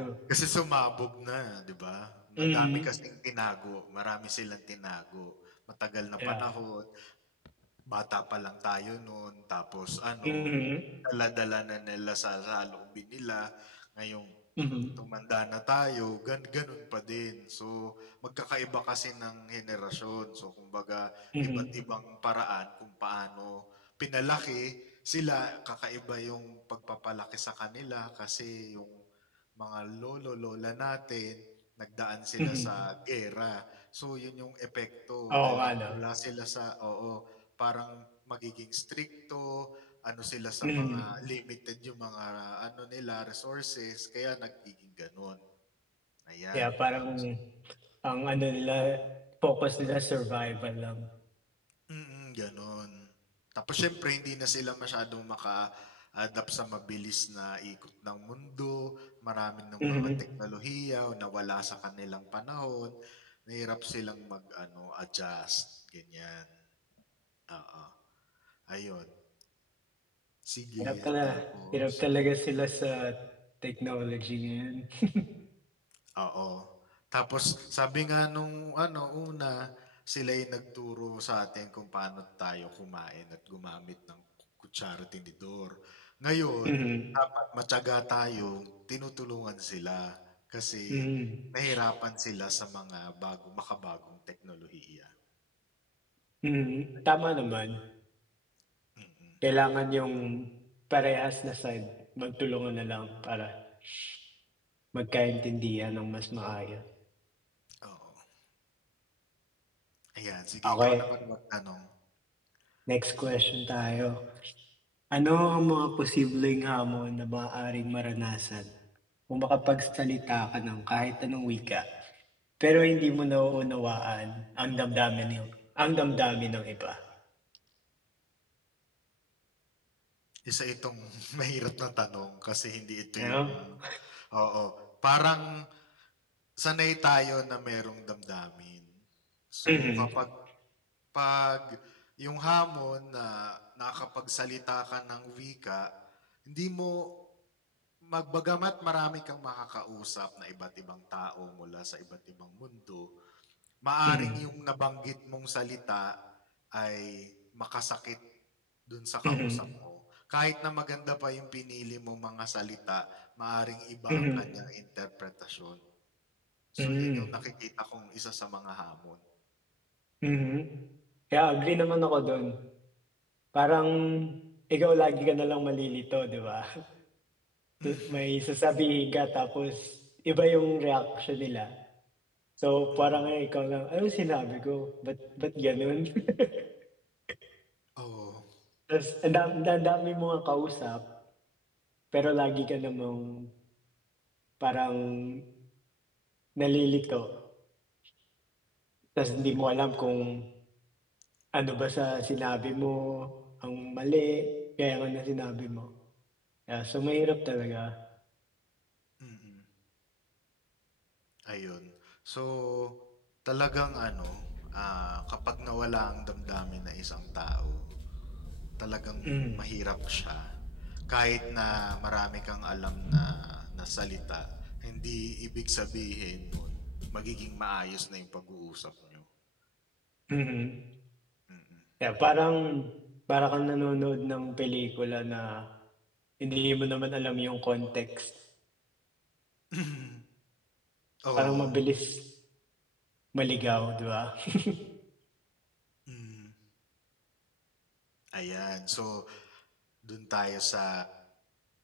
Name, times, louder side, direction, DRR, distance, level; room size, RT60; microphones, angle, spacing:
voice 1, 0.3-5.3 5.8-7.1 7.9-10.5 11.0-14.3 15.0-23.6 24.0-24.7 25.0-29.0 29.6-31.4 31.8-37.2 37.6-39.7 40.0-45.4 46.3-46.7 51.9-53.1 53.7-60.1 60.4-65.6 65.9-66.4 67.5-67.9 68.7-69.1 70.5-72.0 76.1-76.7 77.1-79.7 80.1-84.2 84.7-86.8 87.1-90.2 90.5-91.0 91.5-94.2 94.4-95.1 99.0-99.4 107.8-108.2 110.1-111.9 130.4-134.7 135.0-135.7 136.6-138.9 139.5-140.3 141.1-145.9 146.5-147.1 148.0-152.1 152.4-153.1 153.8-156.2 156.7-158.2 158.9-160.0 160.3-165.8 166.7-169.2 177.8-178.2 182.9-183.0 188.0-188.4 209.2-209.6 211.4-212.9 213.4-214.4 214.7-217.9 218.8-220.6 220.9-224.5 224.8-226.8 227.1-229.2 231.5-231.8 239.7-240.2 241.2-241.7 246.1-246.5 248.3-249.6 250.0-251.0, left 4 dB, 75° left, 10 dB, 1.7 m, -35 dB
voice 2, 2.4-2.8 6.2-6.4 10.2-10.8 14.6-14.9 21.3-21.7 32.4-32.7 35.3-36.0 40.6-41.0 46.5-47.4 47.6-47.7 48.0-49.0 49.4-51.1 59.8-60.2 70.8-71.4 71.7-73.1 73.6-75.2 86.6-87.0 90.9-91.3 91.6-91.8 96.4-97.8 99.4-100.5 100.9-101.9 102.2-103.5 103.8-104.2 104.9-106.8 110.6-111.0 112.9-114.5 115.1-118.7 119.3-122.1 122.6-125.5 125.8-127.0 133.2-133.5 133.8-134.0 139.6-140.1 154.1-154.3 159.2-159.6 164.1-164.4 166.8-167.3 170.2-170.7 171.3-172.5 173.5-174.3 174.7-176.8 177.8-180.0 180.2-181.7 182.6-186.1 186.4-186.5 188.9-191.0 192.1-193.5 194.6-195.4 196.6-197.3 199.2-200.4 201.5-203.3 203.6-204.5 204.8-205.9 206.7-208.0 219.2-219.7 230.3-230.7 232.0-232.9 233.3-235.7 236.4-238.3 241.4-242.2 243.3-244.7, equal, 10° right, 4 dB, 3.2 m, -29 dB
sound 1, 213.6-227.6, equal, 25° left, 3.6 m, -39 dB
30.0 x 27.0 x 6.3 m, 0.66 s
head